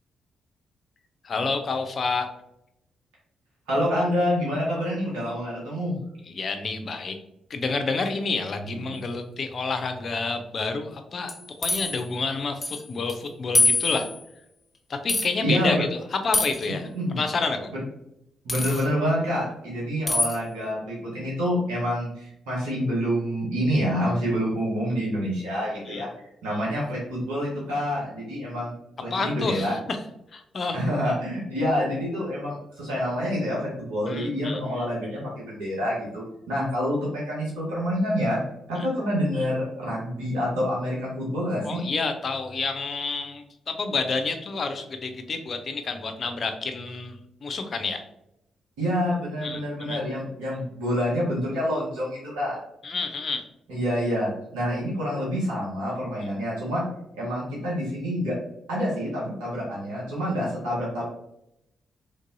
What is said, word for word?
Halo Kaufa, Halo Kak Angga, gimana kabarnya nih? Udah lama nggak ketemu. iya nih baik. Dengar-dengar ini ya lagi menggeluti olahraga baru apa? Pokoknya ada hubungan sama football-football gitulah. Tapi kayaknya Iya, beda ber- gitu. Apa-apa itu ya? Penasaran aku. ben- bener-bener banget Kak. Jadi olahraga yang aku ikutin itu emang masih belum ini ya, masih belum umum di Indonesia gitu ya. Namanya flag football itu Kak. Jadi emang flag ini Apaan tuh? bendera. Ah, Iya, jadi itu emang sesuai namanya gitu ya, flag football. Jadi hmm, dia hmm, memang hmm. olahraganya pakai bendera gitu. Nah, kalau untuk mekanisme permainannya, Kakak pernah dengar rugby atau American football nggak Oh sih? iya tahu yang apa badannya tuh harus gede-gede buat ini kan buat nabrakin musuh kan ya? Iya, Hmm, benar-benar benar. hmm, Yang yang bolanya bentuknya lonjong itu, Kak. hmm, hmm, hmm. Iya, iya. Nah, ini kurang lebih sama permainannya. Cuma emang kita di sini nggak ada sih tab- tabrakannya. Cuma nggak setabrak-tabrak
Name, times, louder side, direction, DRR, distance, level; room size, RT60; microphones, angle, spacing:
voice 1, 1.2-2.3 6.3-7.2 7.5-14.1 14.9-16.9 17.2-17.7 25.9-26.0 29.1-30.0 30.3-30.8 34.1-34.6 41.6-48.0 49.4-50.0 52.8-53.4, left 4 dB, 50° left, 6 dB, 0.5 m, -29 dB
voice 2, 3.7-6.0 15.4-15.7 16.9-17.2 18.4-26.1 26.4-28.7 29.0-29.7 30.7-38.4 38.7-41.8 48.8-52.6 53.7-56.8 57.1-58.3 58.7-61.0, equal, 80° right, -6 dB, 1.0 m, -27 dB
sound 1, 11.3-12.0 12.6-12.8 13.1-13.2 13.6-14.2 15.1-15.3 16.3-16.7 18.5-18.9 20.1-20.4, left 2 dB, 35° left, 0.9 m, -24 dB
3.3 x 2.6 x 2.5 m, 0.81 s
hypercardioid pair, 40°, 0 cm